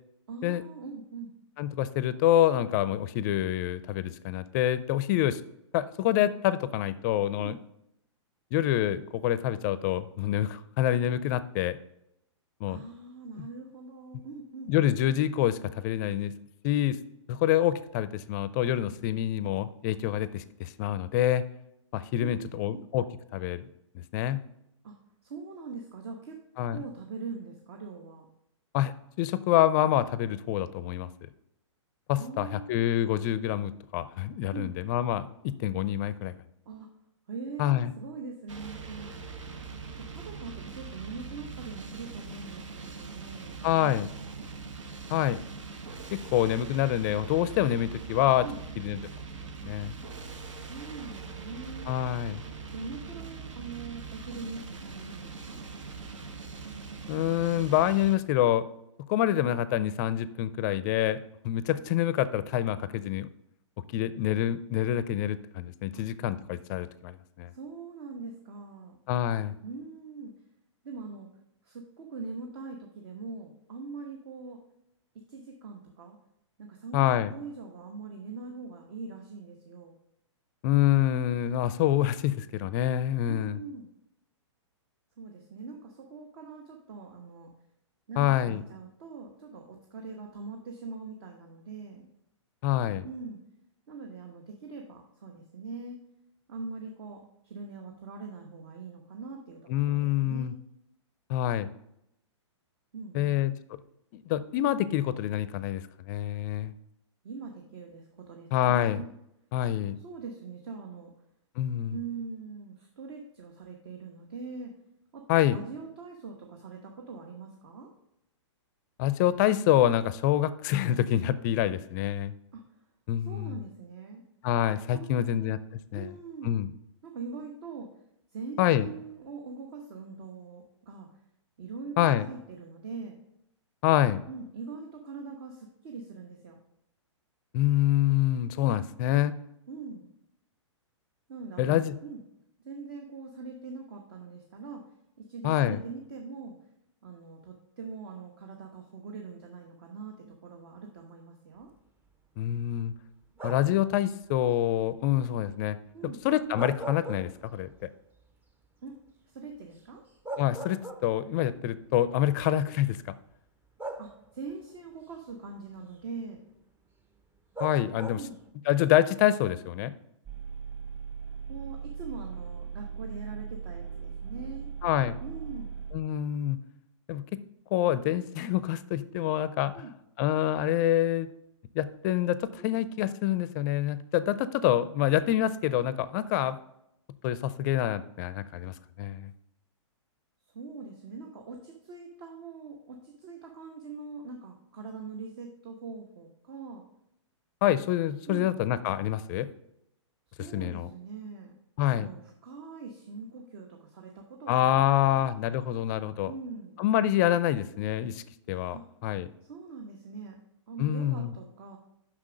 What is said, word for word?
ああ、で、うんうん。なんとかしてると、なんかもうお昼食べる時間になって、で、お昼しかそこで食べとかないと、の夜ここで食べちゃうと、もう眠くかなり眠くなって、もう、ああ、なるほど。うんうん。夜じゅうじ以降しか食べれないですし、そこで大きく食べてしまうと、夜の睡眠にも影響が出てきてしまうので、ま、昼うん。間にちょっとお大きく食べるんですね。あ、そうなんですか。じゃあ結はい。構食べるんですか？量は。あ、昼食はまあまあ食べる方だと思います。パあスタあ。ひゃくごじゅうグラムとかやうん。るんで、まあまあ、いってんご、にまいくらいかあ、ええ、はい。すごいですね。その、ま、食べた後でちょっと眠くなったりもすると思うんですけれども。はい。はい。結構眠くなるんで、どうしても眠い時は、ちょっとうん。昼寝とかしますね。そうなんですね。はい。どのくらい、あの、お昼寝ってされるんですか？うーん、場合によりますけど、そこまででもなかったらに、さんじゅっぷんくらいで、めちゃくちゃ眠かったらタイマーかけずに起きれ寝る寝るだけ寝るって感じですね。いちじかんとかいっちゃう時もありますね。そうなんですか。はい。うーん。でも、あの、すっごく眠たい時でも、あんまりこう、いちじかんとか、なんかさんじゅっぷんはい。以上はあんまり寝ない方がいいらしいんですよ。うーん、あ、そうらしいですけどね。ううん。ん。そうですね。なんかそこからちょっと、あの、長くはい。寝ちゃうと、ちょっとお疲れが溜まってしまうみたいなので、はい。うん。なので、あの、できれば、そうですね。あんまりこう、昼寝は取られない方がいいのかなっていうとうーころですね。ん。はい。うんうん。ええ、ちょっと、いだ今できることで何かないですかね？今できるですことですか？はい。はい。そうですね。じゃあ、あの、うーうん。ん、ストレッチはされているので、あとはい。ラジオ体操とかされたことはありますか？ラジオ体操はなんか小学生の時にやって以来ですね。あ、うんうそうなんでん。すね。はい、最近は全然やってないですうね。うん。ん。なんか意外と全はい。身を動かす運動がいろいろはい。入ってるので、はい。うん、意外と体がすっきりするんですよ。うーん、そうなんですね。うん。なので、あえ、ラの、ジうん、全然こうされてなかったのでしたら、一度はい。されてみても、あの、とってもあの、体がほぐれるんじゃないのかなってところはあると思いますよ。うーん。ま、ラジオ体操、うん、そうですね。でもうん。ストレッチあまり変わらなくないですか？それって。ん、ストレッチですか？はい、ストレッチと今やってるとあまり変わらなくないですか？あ、全身動かす感じなので、はい、あ、でも、しうん。あ、じゃ、第一体操ですよね？もういつもあの、学校でやられてたやつですね。はい。うん。うーん。でも結構全身動かすと言ってもなんか、うん。うーん、あれやってんだ、ちょっと足りない気がするんですよね。なんか、だだだちょっと、ま、やってみますけど、なんかなんか、ちょっと良さすぎなってなんかありますかね？そうですね。なんか落ち着いた方落ち着いた感じのなんか体のリセット方法か、はい、それそれだったうん、らなんかあります？おすすそうですめの。ね。はい。あの、深い深呼吸とかされたことはありますか？ああ、なるほどなるほど。うん。あんまりやらないですね、意識しては。あ、はい。そうなんですね。あうーの、ヨガん。とか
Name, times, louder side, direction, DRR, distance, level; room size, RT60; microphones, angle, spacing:
voice 1, 0.3-1.3 7.4-7.6 12.7-14.7 22.2-22.9 24.8-24.9 25.2-26.4 26.7-28.3 32.2-32.9 34.5-34.7 36.6-36.9 37.3-39.2 39.9-44.5 48.4-48.6 49.6-49.7 50.6-51.9 52.7-55.6 65.9-66.0 67.5-69.0 69.6-70.3 70.8-71.3 71.6-74.6 75.1-76.2 76.6-77.1 77.3-80.0 83.3-83.9 85.2-87.5 88.1-92.1 93.0-93.4 93.9-96.0 96.5-99.6 99.9-100.5 102.9-103.4 107.2-109.1 110.0-111.1 111.9-114.7 115.1-117.9 122.5-122.8 123.2-124.2 124.9-125.5 125.9-126.6 127.0-127.9 128.3-131.1 131.6-133.2 134.3-136.6 139.7-140.1 141.3-142.2 142.6-144.9 145.2-146.5 147.0-151.7 155.9-156.2 158.8-158.9 159.3-160.0 164.0-166.4 168.1-168.4 171.5-174.7 175.2-175.7 179.7-179.9 182.6-182.7 190.5-196.8 198.3-198.5 200.3-201.5 201.9-205.3 206.3-206.8 208.7-208.8 209.4-210.4 210.7-211.8, right 4 dB, 55° right, 2 dB, 1.1 m, -42 dB
voice 2, 1.6-5.4 5.7-7.6 8.5-11.8 12.6-12.8 14.7-16.3 16.6-17.0 17.3-21.4 21.9-23.1 23.3-23.7 23.9-24.4 26.6-26.8 28.7-28.9 29.2-31.1 32.1-36.3 37.6-37.9 43.6-44.1 45.1-45.4 46.1-48.4 48.8-49.0 49.6-49.9 51.9-52.4 57.1-58.6 59.1-61.2 61.4-63.3 63.9-67.5 69.1-69.5 76.9-77.3 80.6-83.6 88.2-88.6 92.6-93.0 99.7-100.5 101.3-101.7 103.1-103.6 104.1-106.7 108.5-109.0 109.5-110.0 111.6-112.0 115.3-115.6 119.0-122.3 123.1-123.6 124.4-125.6 125.9-126.1 126.4-126.7 128.6-128.9 132.0-132.3 133.8-134.2 137.5-139.3 141.6-142.0 145.4-145.8 152.4-152.9 153.4-155.8 156.2-157.7 160.4-163.1 167.6-168.2 168.7-169.9 174.8-175.2 175.9-176.6 177.1-177.2 177.7-179.7 180.2-181.3 181.7-186.6 187.2-189.3 197.6-199.5 200.5-200.9 201.8-202.1 204.5-206.3 206.8-209.3 210.8-211.3, left 12 dB, 40° left, 15 dB, 0.4 m, -26 dB
sound 1, 38.5-58.1, right 4 dB, 80° right, 1.0 m, -42 dB
sound 2, 153.4-153.9 156.3-157.7 158.1-158.2 159.8-159.9 160.2-161.4 162.4-162.5 163.8-164.5 167.5-168.4, right 1 dB, 10° right, 0.6 m, -39 dB
sound 3, 170.3-175.9, right 6 dB, 30° right, 1.9 m, -38 dB
6.0 x 5.8 x 5.0 m, 0.80 s
hypercardioid pair, 125°, 16 cm